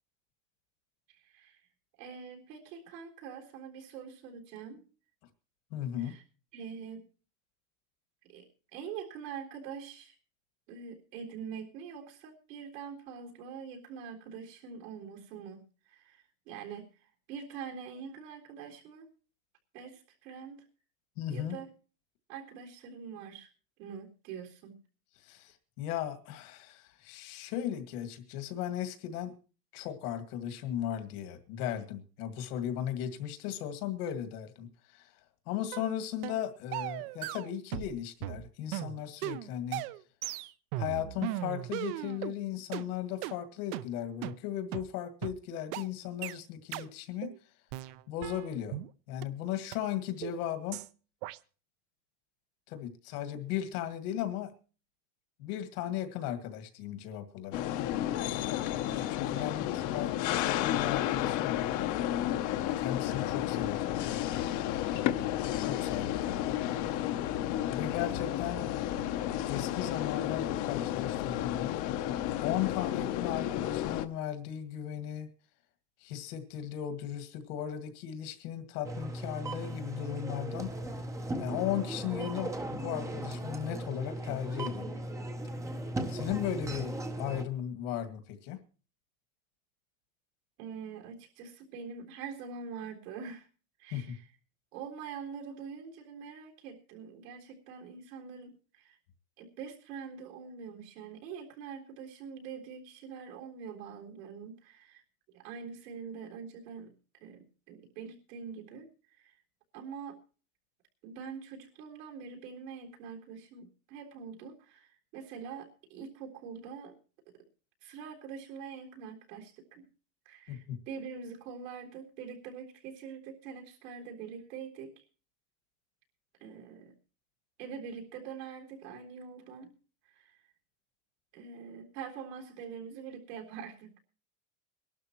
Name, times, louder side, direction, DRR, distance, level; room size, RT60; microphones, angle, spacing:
voice 1, 1.1-1.6 2.0-4.8 6.0-6.2 6.5-7.1 8.3-8.5 8.7-10.2 10.7-16.9 17.3-19.1 19.7-20.6 21.3-21.7 22.3-23.5 23.8-24.8 59.3-59.6 90.6-93.5 93.8-94.2 94.7-99.0 99.4-105.0 105.3-106.9 107.2-108.9 109.2-109.3 109.7-110.2 111.0-117.0 117.8-119.8 120.3-124.9 126.4-126.9 127.6-129.7 130.1-130.4 131.3-133.9, right 6 dB, 85° right, 2 dB, 3.9 m, -44 dB
voice 2, 5.7-6.2 21.2-21.6 25.2-29.3 29.7-35.2 35.5-39.9 40.7-47.3 48.1-48.8 49.1-50.8 52.7-54.5 55.4-57.6 58.9-61.7 62.8-63.9 65.3-66.6 67.7-68.7 69.5-71.8 72.4-75.3 76.0-80.7 81.4-85.0 86.1-88.6 93.9-94.2 120.5-120.8, left 11 dB, 70° left, 9 dB, 2.1 m, -36 dB
sound 1, 35.7-35.9 36.2-36.4 36.7-37.9 38.2-42.4 42.7-42.9 43.2-43.4 43.7-43.9 44.2-44.4 44.7-44.9 45.2-45.4 45.7-45.9 46.2-46.4 46.7-46.9 47.2-47.4 47.7-48.9 49.2-49.3 49.7-49.8 50.2-50.4 50.7-50.9 51.2-51.4, right 15 dB, 70° right, 0.8 m, -37 dB
sound 2, 57.5-74.1, left 12 dB, 40° left, 0.7 m, -32 dB
sound 3, 78.8-87.5, right 1 dB, 5° right, 0.6 m, -37 dB
23.0 x 12.0 x 3.0 m, 0.36 s
cardioid pair, 170°, 47 cm